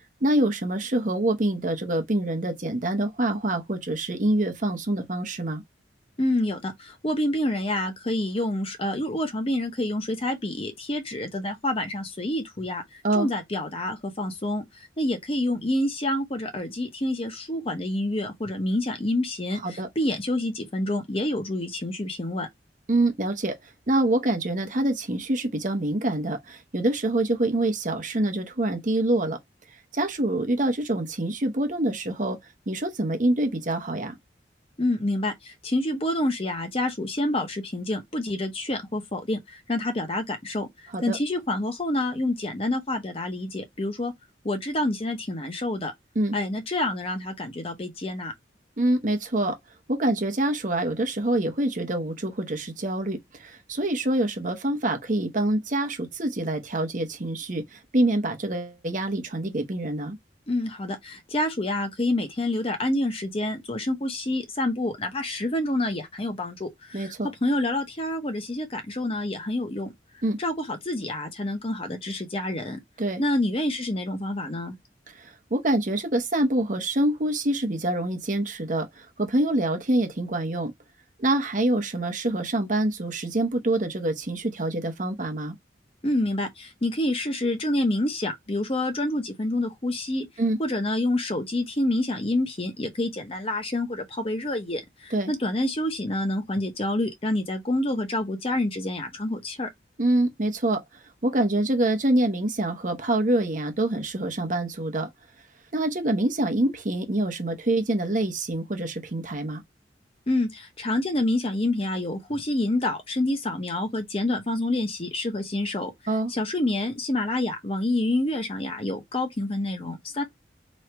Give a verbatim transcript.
那有什么适合卧病的这个病人的简单的画画或者是音乐放松的方式吗？嗯，有的。卧病病人呀，可以用呃，用卧床病人可以用水彩笔、贴纸等在画板上随意涂鸦，重哦，在表达和放松。那也可以用音箱或者耳机听一些舒缓的音乐或者冥想音频，好的。闭眼休息几分钟，也有助于情绪平稳。嗯，了解。那我感觉呢，他的情绪是比较敏感的，有的时候就会因为小事呢就突然低落了。家属遇到这种情绪波动的时候，你说怎么应对比较好呀？嗯，明白。情绪波动时呀，家属先保持平静，不急着劝或否定，让他表达感受。好的。等情绪缓和后呢，用简单的话表达理解，比如说“我知道你现在挺难受的”，嗯。哎，那这样能让他感觉到被接纳。嗯，没错，我感觉家属啊，有的时候也会觉得无助或者是焦虑，所以说有什么方法可以帮家属自己来调节情绪，避免把这个压力传递给病人呢？嗯，好的。家属呀，可以每天留点安静时间，做深呼吸、散步，哪怕十分钟呢，也很有帮助。和没错，朋友聊聊天儿或者写写感受呢，也很有用。嗯，照顾好自己啊，才能更好的支持家人。对，那你愿意试试哪种方法呢？我感觉这个散步和深呼吸是比较容易坚持的，和朋友聊天也挺管用。那还有什么适合上班族时间不多的这个情绪调节的方法吗？嗯，明白。你可以试试正念冥想，比如说专注几分钟的呼吸，嗯，或者呢用手机听冥想音频，也可以简单拉伸或者泡杯热饮。那对。短暂休息呢，能缓解焦虑，让你在工作和照顾家人之间呀喘口气儿。嗯，没错，我感觉这个正念冥想和泡热饮啊，都很适合上班族的。那这个冥想音频，你有什么推荐的类型或者是平台吗？嗯，常见的冥想音频啊，有呼吸引导、身体扫描和简短放松练习，适合新手。哦，小睡眠、喜马拉雅、网易云音乐上呀有高评分内容，三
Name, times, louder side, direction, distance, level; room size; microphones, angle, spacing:
voice 1, 0.2-5.6 13.0-13.3 19.6-19.9 22.9-23.6 23.9-29.4 29.9-32.4 32.7-34.2 40.9-41.2 46.1-46.4 48.8-49.6 49.9-60.2 66.9-67.3 70.2-70.4 73.0-73.2 75.1-80.7 81.2-85.5 90.4-90.6 95.1-95.3 100.0-100.8 101.2-105.1 105.7-109.6 116.1-116.3, right 1 dB, 45° right, 0.9 m, -26 dB
voice 2, 6.2-14.6 15.0-22.5 34.8-40.7 41.0-44.1 44.4-45.9 46.3-48.3 60.5-67.1 67.4-69.9 70.4-72.8 73.2-74.7 86.0-90.3 90.6-99.7 110.3-115.9 116.3-120.2, left 1 dB, 35° left, 0.9 m, -27 dB
3.2 x 2.7 x 4.4 m
head